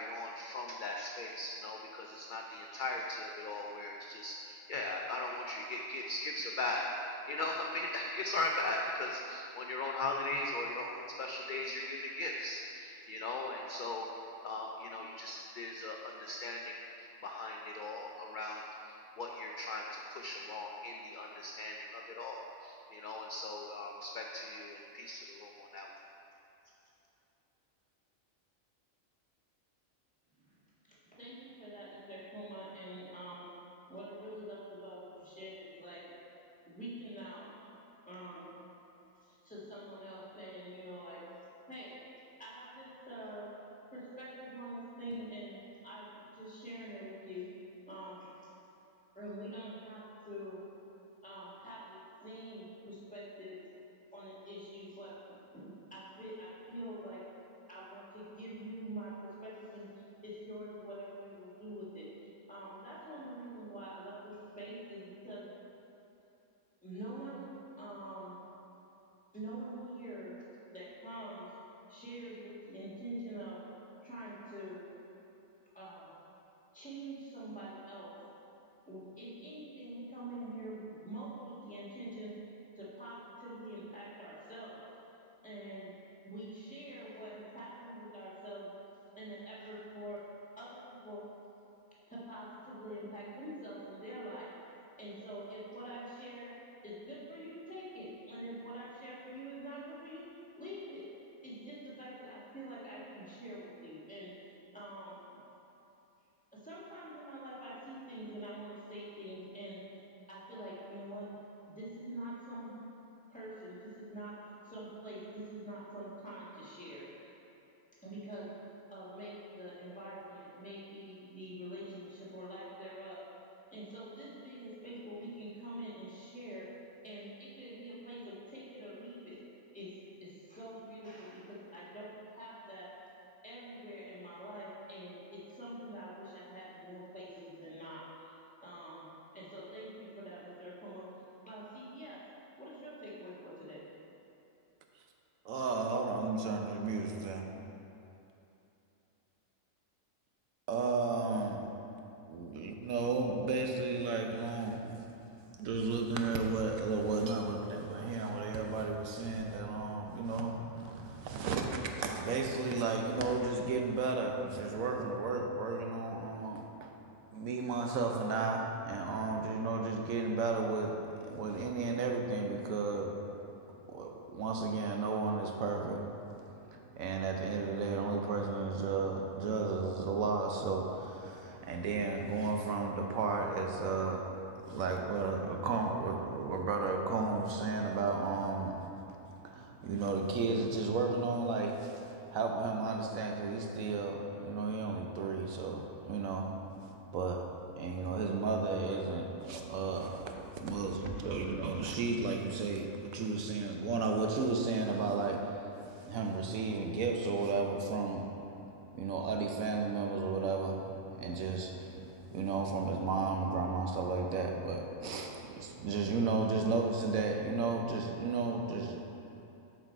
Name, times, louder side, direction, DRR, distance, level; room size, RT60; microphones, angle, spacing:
voice 1, 0.0-25.9, left 2 dB, 75° left, 1 dB, 0.4 m, -39 dB
voice 2, 30.8-36.3 36.6-37.8 38.0-38.6 39.2-48.5 49.1-50.9 51.2-53.8 54.1-65.6 66.8-68.5 69.3-75.0 75.7-76.3 76.7-78.4 78.9-85.0 85.4-91.4 92.1-101.2 101.4-105.4 106.5-112.9 113.3-117.3 117.9-129.5 129.7-133.2 133.4-144.0, right 1 dB, 5° left, -8 dB, 1.5 m, -46 dB
voice 3, 145.4-147.5 150.7-151.7 152.3-155.0 155.6-166.9 167.3-173.2 173.9-219.3, right 4 dB, 90° right, 3 dB, 1.1 m, -34 dB
7.5 x 4.9 x 4.5 m, 2.9 s
omnidirectional pair, 1.4 m